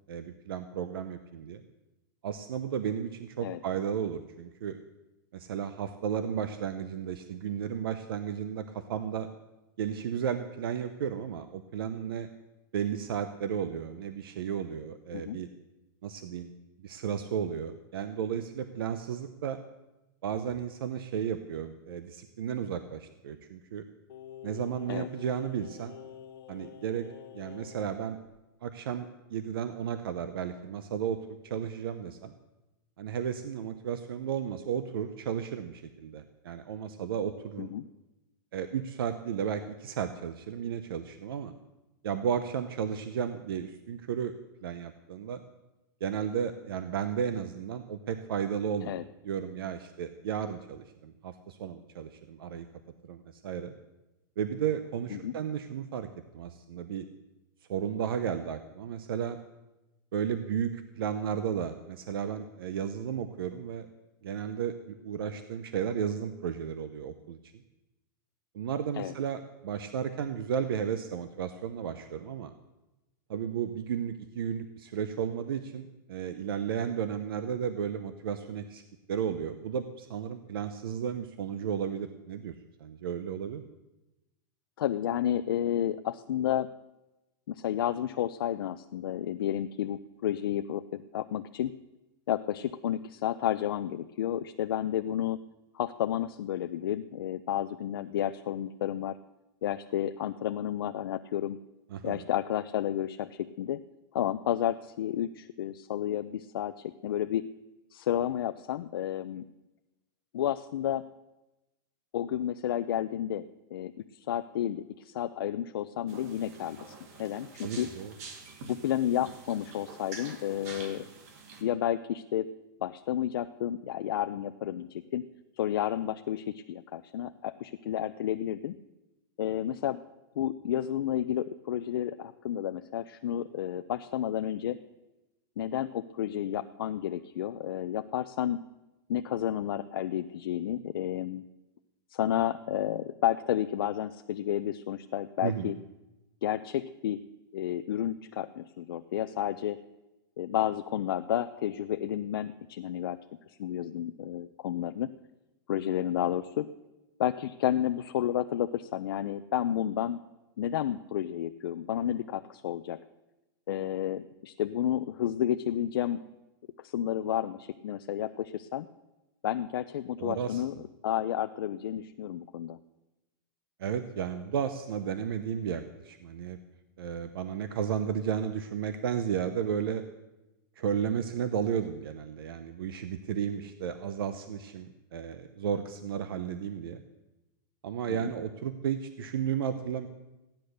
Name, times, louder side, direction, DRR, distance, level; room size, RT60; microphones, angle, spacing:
voice 1, 0.1-1.6 2.2-4.8 5.3-9.3 9.8-12.3 12.7-15.5 16.0-16.5 16.8-19.6 20.2-23.8 24.4-26.0 26.5-27.1 27.3-28.2 28.6-32.3 33.0-37.7 38.5-41.5 42.0-44.3 44.6-45.4 46.0-49.0 49.2-52.7 53.1-53.7 54.4-56.1 56.3-57.0 57.7-59.4 60.1-63.9 64.2-67.4 68.5-72.5 73.3-78.8 79.1-82.5 82.8-83.7 101.9-102.2 117.6-118.1 145.4-145.7 170.2-170.6 173.8-176.6 177.0-180.0 180.8-187.0 187.8-190.1, right 8 dB, 75° right, 10 dB, 0.9 m, -33 dB
Singing, 24.1-28.0 28.3-28.4, left 10 dB, 85° left, 1.4 m, -47 dB
voice 2, 84.8-86.7 87.5-91.7 92.3-95.4 95.7-99.2 99.6-101.6 102.0-103.8 104.1-106.7 107.0-107.4 107.9-109.4 110.3-111.0 112.1-113.4 113.7-116.8 117.2-117.9 118.7-121.0 121.6-122.5 122.8-125.2 125.6-128.7 129.4-130.0 130.4-134.8 135.6-138.6 139.1-141.4 142.1-145.8 146.4-147.2 147.5-149.8 150.4-153.2 153.5-155.1 155.7-156.7 157.2-160.2 160.6-163.0 163.7-166.2 166.8-168.9 169.4-170.7 171.0-172.8 188.1-188.3, left 11 dB, 70° left, 8 dB, 0.5 m, -31 dB
sound 1, 116.1-121.6, right 3 dB, 40° right, 2.1 m, -47 dB
15.5 x 10.5 x 6.5 m, 1.0 s
supercardioid pair, 180°, 12 cm